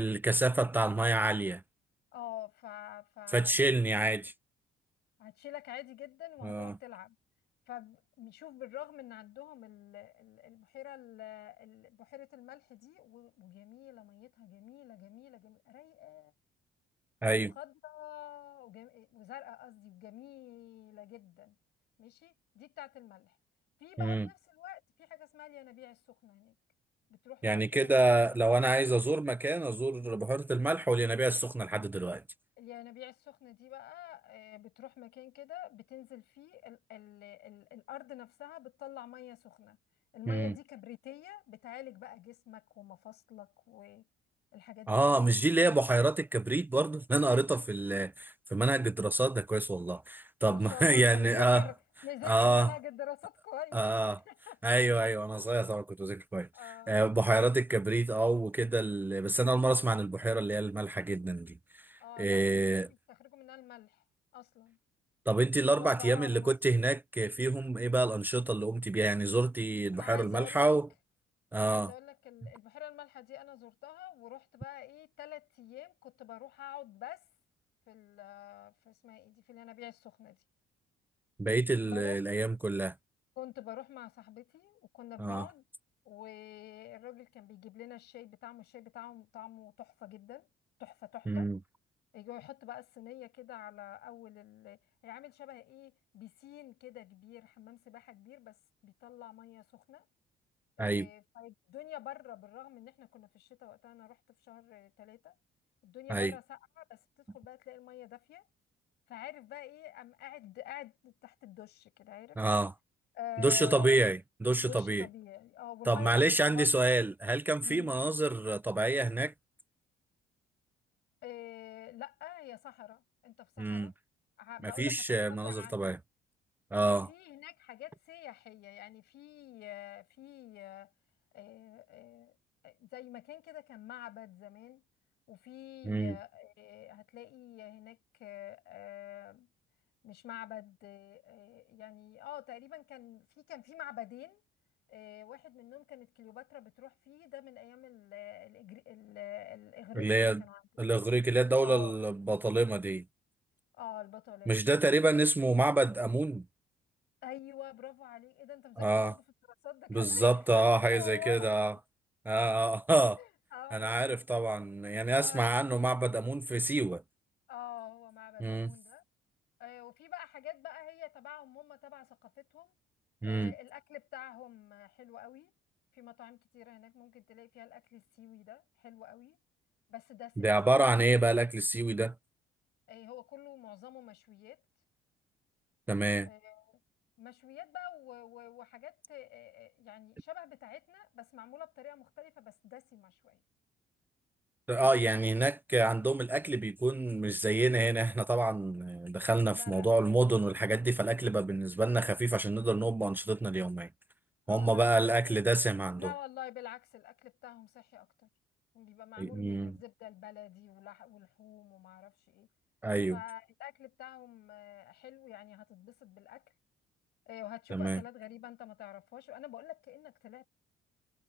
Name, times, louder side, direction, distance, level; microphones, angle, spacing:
voice 1, 0.0-1.6 3.3-4.3 6.4-6.7 17.2-17.5 24.0-24.3 27.4-32.2 40.3-40.5 44.9-51.7 52.3-52.7 53.7-54.2 54.6-61.6 61.9-62.9 65.3-70.9 71.5-71.9 81.4-82.9 85.2-85.5 91.3-91.6 100.8-101.1 106.1-106.3 112.4-112.7 113.4-115.0 115.9-119.3 123.6-123.9 124.6-126.0 126.7-127.1 135.9-136.2 150.0-150.4 150.8-153.0 154.5-156.4 158.8-159.1 159.9-161.7 162.3-163.2 163.7-167.0 168.4-168.7 173.2-173.5 180.4-182.1 185.9-186.3 194.7-203.9 204.5-206.1 209.2-209.7 212.8-213.2 217.7-218.0, right 2 dB, 10° right, 0.4 m, -28 dB
voice 2, 2.1-4.2 5.2-7.2 7.7-16.3 17.4-21.6 22.0-23.3 23.8-26.5 27.1-28.1 32.6-39.8 40.1-44.1 44.5-45.4 50.4-51.8 52.0-54.6 56.5-57.0 62.0-64.0 64.3-64.8 65.8-66.6 70.0-70.7 71.7-77.2 77.9-80.4 81.8-82.2 83.4-85.6 86.1-90.5 90.8-91.5 92.1-98.6 98.8-100.1 100.8-104.2 104.4-105.3 105.8-108.5 109.1-112.4 113.1-114.1 114.6-116.7 117.6-118.0 121.2-123.9 124.4-125.9 126.8-130.9 131.3-132.4 132.6-134.8 135.3-139.5 140.0-144.4 144.9-150.9 151.6-152.0 153.8-154.6 155.0-155.1 157.2-159.2 159.6-161.7 163.2-163.9 165.2-165.6 167.5-169.0 169.6-172.8 173.2-175.6 175.9-179.4 179.9-180.7 182.9-184.6 186.2-186.8 187.2-193.4 194.8-195.5 199.5-199.9 204.5-205.3 206.0-208.3 208.7-212.5 213.1-216.4 217.3-220.5, left 15 dB, 75° left, 7.0 m, -47 dB
cardioid pair, 110°, 17 cm